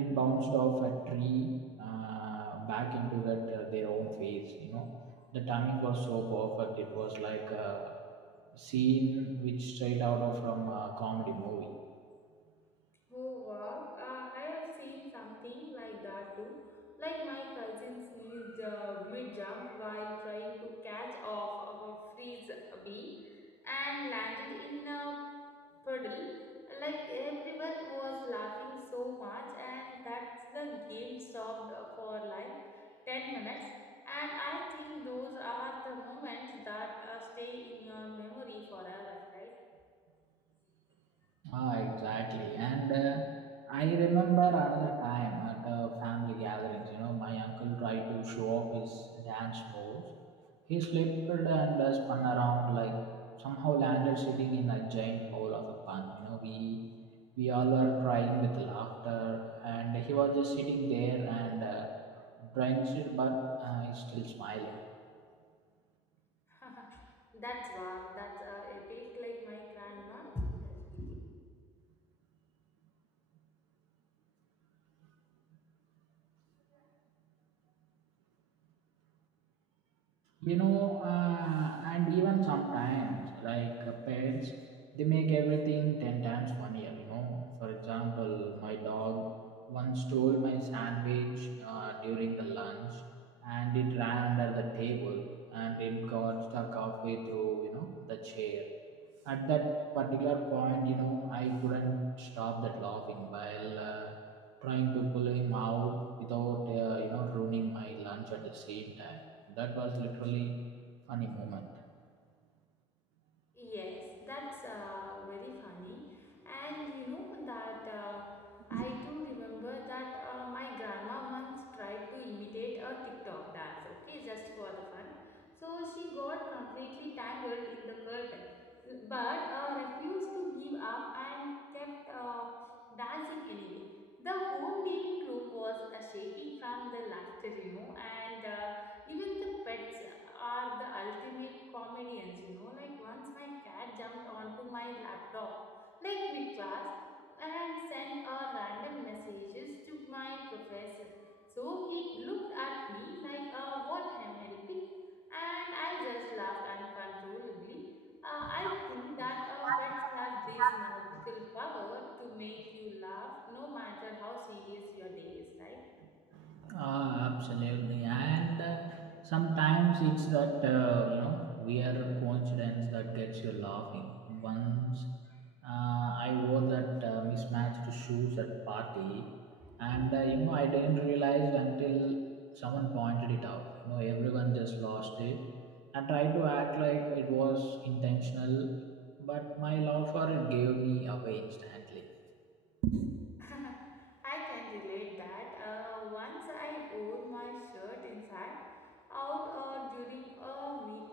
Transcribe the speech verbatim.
bounced off a tree uh, back into that uh, their own face. You know, the timing was so perfect. It was like a scene which straight out of from a comedy movie. Oh wow, uh, I have seen something like that too. Like my cousin sneezed uh, mid-jump while trying to catch off a freeze bee and landed in a puddle. Like everyone was laughing so much, and that's the game stopped for like ten minutes. And I think those are the moments that uh, stay in your memory forever, right? Ah, exactly. And uh, I remember another time at a family gatherings, you know, my uncle tried to show off his dance moves. He slipped and uh, spun around like somehow landed sitting in a giant bowl of a pun. You know, we we all were crying with laughter, and he was just sitting there and uh, drenched, but uh, he's still smiling. That's wow. That's uh, epic. Like my grandma. You know, uh, and even sometimes, like uh, pets, they make everything ten times funnier. You know, for example, my dog once stole my sandwich uh, during the lunch, and it ran under the table, and it got stuck halfway through, you know, the chair. At that particular point, you know, I couldn't stop that laughing while uh, trying to pull him out without, uh, you know, ruining my lunch at the same time. That was literally funny moment. Yes, that's uh, very funny. And you know that uh, I do remember that uh, my grandma once tried to imitate a TikTok dance, okay, just for the fun. So she got completely tangled in the curtain, but uh, refused to give up and kept uh, dancing anyway. The whole living room was uh, shaking from the laughter, you know, and uh, even the pets are the ultimate comedians, you know. Like once my cat jumped onto my laptop, like mid class, and sent a random messages to my professor. So he looked at me like, uh, what am I helping? And I just laughed uncontrollably. Uh, I think that uh, pets have this magical power to make you laugh no matter how serious your day is, right? Ah, absolutely. And uh, sometimes it's that, uh, you know, weird coincidence that gets you laughing. Once uh, I wore that uh, mismatched shoes at party, and uh, you know, I didn't realize until someone pointed it out. You know, everyone just lost it and tried to act like it was intentional, but my laughter it gave me away instantly. I can relate that. Uh, once I wore my shirt inside out uh, during a meeting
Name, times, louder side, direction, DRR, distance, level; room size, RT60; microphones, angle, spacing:
voice 1, 0.0-4.9 5.3-8.0 8.5-11.7 41.4-43.3 43.7-50.0 50.7-53.0 53.4-56.8 57.4-61.9 62.1-64.8 80.4-84.6 84.9-89.3 89.7-93.0 93.4-98.7 99.2-104.2 104.6-109.2 109.5-110.6 111.1-111.7 118.7-118.9 158.6-158.7 159.6-160.1 160.6-160.8 161.1-161.2 166.0-175.1 175.6-179.3 179.8-182.2 182.5-185.4 185.9-188.8 189.2-192.1 192.8-193.1, right 6 dB, 70° right, 5 dB, 1.8 m, -33 dB
voice 2, 13.1-16.6 17.0-25.2 25.8-26.4 26.7-33.7 34.1-39.6 66.5-67.0 67.3-71.2 113.5-133.8 134.2-145.6 146.0-146.9 147.3-154.8 155.3-157.8 158.2-165.8 174.3-174.5 175.3-175.4 179.6-180.0 193.4-201.1, left 1 dB, 15° left, 1 dB, 7.5 m, -42 dB
25.0 x 18.0 x 9.6 m, 2.1 s
hypercardioid pair, 55°, 15 cm